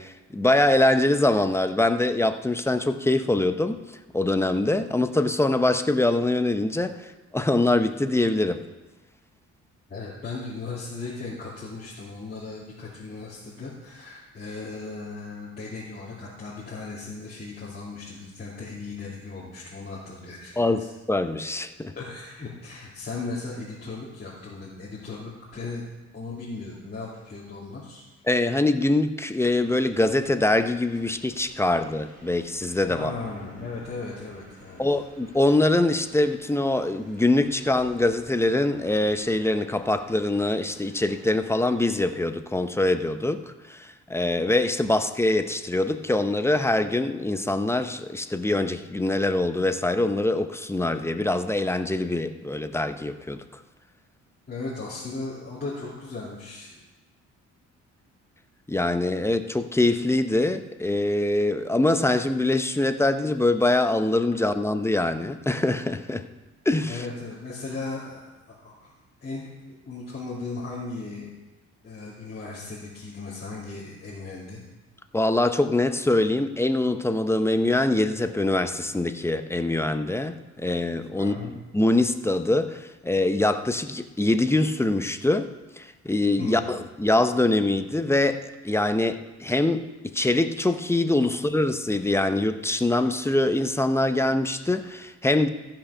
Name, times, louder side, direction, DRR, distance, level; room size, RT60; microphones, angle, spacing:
voice 1, 0.0-3.8 4.1-8.6 20.6-20.8 21.1-21.9 28.3-33.1 34.8-53.4 58.7-66.3 66.7-67.0 75.1-95.5, left 2 dB, 10° left, 9 dB, 0.7 m, -24 dB
voice 2, 9.9-20.9 21.9-25.8 26.1-28.0 32.9-34.8 54.5-56.8 66.9-68.9 69.2-69.5 69.9-71.3 71.8-74.6 81.1-81.5 86.4-86.7, left 3 dB, 35° left, -7 dB, 2.6 m, -37 dB
sound 1, 29.6-42.1, right 1 dB, 30° right, 3.8 m, -50 dB
14.5 x 5.9 x 5.6 m, 1.1 s
cardioid pair, 90°, 30 cm